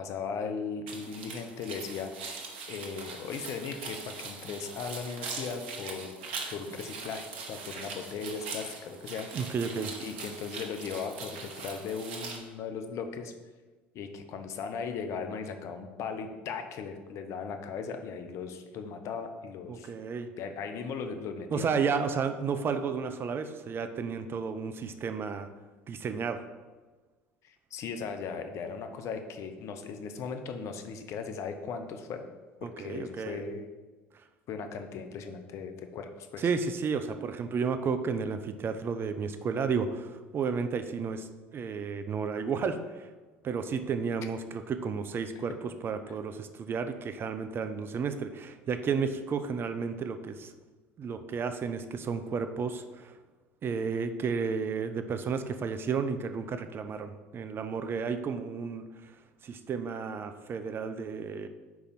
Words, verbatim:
pasaba el dirigente, le decía, eh, oíste venir que para que entres a la universidad por, por reciclaje, o sea, por una botella, plástica, lo que sea, okay, okay. Y que entonces se lo llevaba por detrás de uno de los bloques, y que cuando estaban ahí llegaba el man y sacaba un palo y ¡tac! Que les, les daba en la cabeza y ahí los, los mataba y los okay. y ahí mismo los, los metía. O sea, ya, o sea, no fue algo de una sola vez, o sea, ya tenían todo un sistema diseñado. Sí, o sea, ya, ya era una cosa de que no, en este momento no ni siquiera se sabe cuántos fueron. Okay, okay. Fue, fue una cantidad impresionante de, de cuerpos. Pues. Sí, sí, sí, o sea, por ejemplo, yo me acuerdo que en el anfiteatro de mi escuela, digo, obviamente ahí sí no, es, eh, no era igual, pero sí teníamos creo que como seis cuerpos para poderlos estudiar y que generalmente eran de un semestre. Y aquí en México generalmente lo que, es, lo que hacen es que son cuerpos eh, que, de personas que fallecieron y que nunca reclamaron. En la morgue hay como un sistema federal de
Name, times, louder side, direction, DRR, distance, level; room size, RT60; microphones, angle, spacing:
voice 1, 0.0-2.1 2.7-6.1 6.5-9.3 10.0-13.3 13.9-19.9 20.4-21.7 27.4-32.3 32.6-33.7 34.5-36.5 44.2-44.3, left 5 dB, 55° left, 7 dB, 0.8 m, -38 dB
sound 1, 0.9-12.4, right 4 dB, 75° right, 1.1 m, -41 dB
voice 2, 9.3-9.9 19.7-20.3 21.5-25.5 25.9-26.4 32.6-33.4 36.4-41.3 41.5-43.1 43.4-50.5 51.0-53.2 53.6-59.1 59.4-61.5, right 5 dB, 40° right, 9 dB, 0.6 m, -32 dB
5.0 x 4.7 x 5.9 m, 1.3 s
hypercardioid pair, 70°, 6 cm